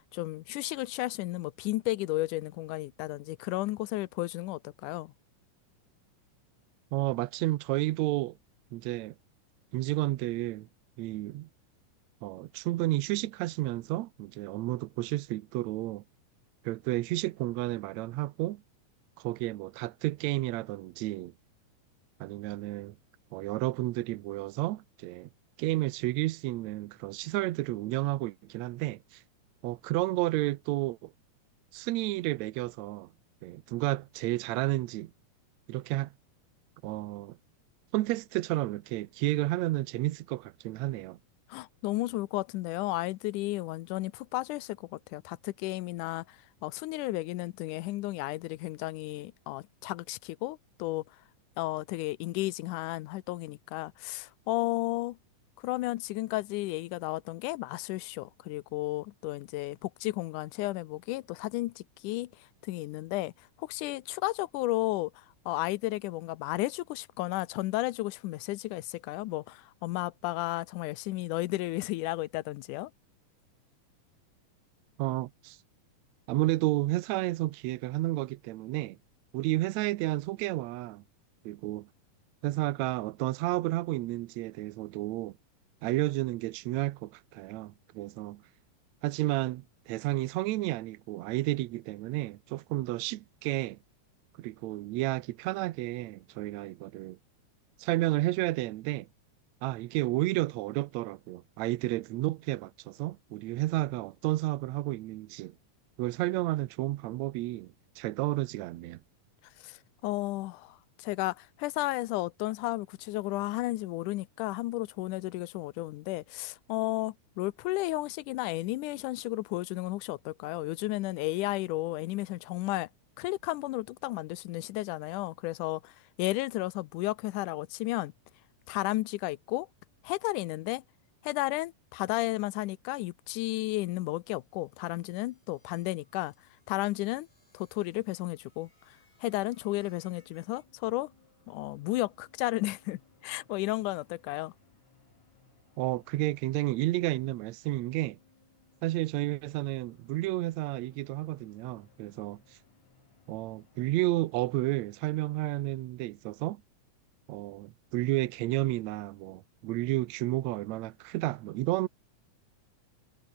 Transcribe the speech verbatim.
좀 휴식을 취할 수 있는 뭐 빈백이 놓여져 있는 공간이 있다든지 그런 곳을 보여주는 건 어떨까요? 어, 마침 저희도 이제 임직원들이 어, 충분히 휴식하시면서 이제 업무도 보실 수 있도록 별도의 휴식 공간을 마련하고 거기에 뭐 다트 게임이라든지 아니면은 어, 여러분들이 모여서 이제 게임을 즐길 수 있는 그런 시설들을 운영하고 있긴 한데 어, 그런 거를 또 순위를 매겨서 네, 누가 제일 잘하는지 이렇게 하- 어, 콘테스트처럼 이렇게 기획을 하면은 재밌을 것 같긴 하네요. 너무 좋을 것 같은데요. 아이들이 완전히 푹 빠져 있을 것 같아요. 다트 게임이나 어, 순위를 매기는 등의 행동이 아이들이 굉장히 어, 자극시키고 또 어, 되게 인게이징한 활동이니까. 어, 그러면 지금까지 얘기가 나왔던 게 마술쇼, 그리고 또 이제 복지 공간 체험해보기, 또 사진 찍기 등이 있는데 혹시 추가적으로 어, 아이들에게 뭔가 말해주고 싶거나 전달해주고 싶은 메시지가 있을까요? 뭐 엄마 아빠가 정말 열심히 너희들을 위해서 일하고 있다든지요. 어, 아무래도 회사에서 기획을 하는 거기 때문에 우리 회사에 대한 소개와 그리고 회사가 어떤 사업을 하고 있는지에 대해서도 알려주는 게 중요할 것 같아요. 그래서 하지만 대상이 성인이 아니고 아이들이기 때문에 조금 더 쉽게 그리고 이해하기 편하게 저희가 이거를 설명을 해줘야 되는데, 아, 이게 오히려 더 어렵더라고요. 아이들의 눈높이에 맞춰서 우리 회사가 어떤 사업을 하고 있는지 그걸 설명하는 좋은 방법이 잘 떠오르지가 않네요. 어, 제가 회사에서 어떤 사업을 구체적으로 하는지 모르니까 함부로 조언해드리기가 좀 어려운데, 어, 롤플레이 형식이나 애니메이션식으로 보여주는 건 혹시 어떨까요? 요즘에는 에이아이로 애니메이션을 정말 클릭 한 번으로 뚝딱 만들 수 있는 시대잖아요. 그래서 예를 들어서 무역회사라고 치면 다람쥐가 있고 해달이 있는데 해달은 바다에만 사니까 육지에 있는 먹을 게 없고 다람쥐는 또 반대니까 다람쥐는 도토리를 배송해주고 해달은 조개를 배송해주면서 서로 어, 무역 흑자를 내는 뭐 이런 건 어떨까요? 어, 그게 굉장히 일리가 있는 말씀인 게 사실 저희 회사는 물류 회사이기도 하거든요. 그래서 어, 물류업을 설명하는 데 있어서 어, 물류의 개념이나 뭐 물류 규모가 얼마나 크다 뭐 이런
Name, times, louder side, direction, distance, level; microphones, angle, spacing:
voice 1, 0.1-5.1 41.5-51.0 51.6-55.2 55.6-62.3 62.6-63.3 63.6-72.9 109.6-109.8 110.0-122.9 123.2-125.9 126.2-128.1 128.7-129.7 130.0-130.8 131.2-136.3 136.7-137.3 137.5-141.1 141.5-144.5, left 18 dB, 80° left, 2.2 m, -33 dB
voice 2, 6.9-8.4 8.7-9.2 9.7-10.7 11.0-11.5 12.2-16.0 16.6-18.6 19.2-21.3 22.2-23.0 23.3-25.3 25.6-29.2 29.6-31.1 31.7-33.1 33.4-35.1 35.7-36.1 36.8-37.4 37.9-41.2 75.0-75.6 76.3-79.0 79.3-81.0 81.5-81.9 82.4-85.4 85.8-88.4 89.0-93.8 94.4-97.2 97.8-99.1 99.6-105.6 106.0-109.0 145.8-148.2 148.8-152.4 153.3-156.6 157.3-161.9, right 17 dB, 70° right, 1.8 m, -31 dB
sound 1, 134.1-140.6, left 2 dB, 15° left, 5.1 m, -69 dB
sound 2, 138.5-155.5, left 5 dB, 60° left, 5.8 m, -66 dB
omnidirectional pair, 3.7 m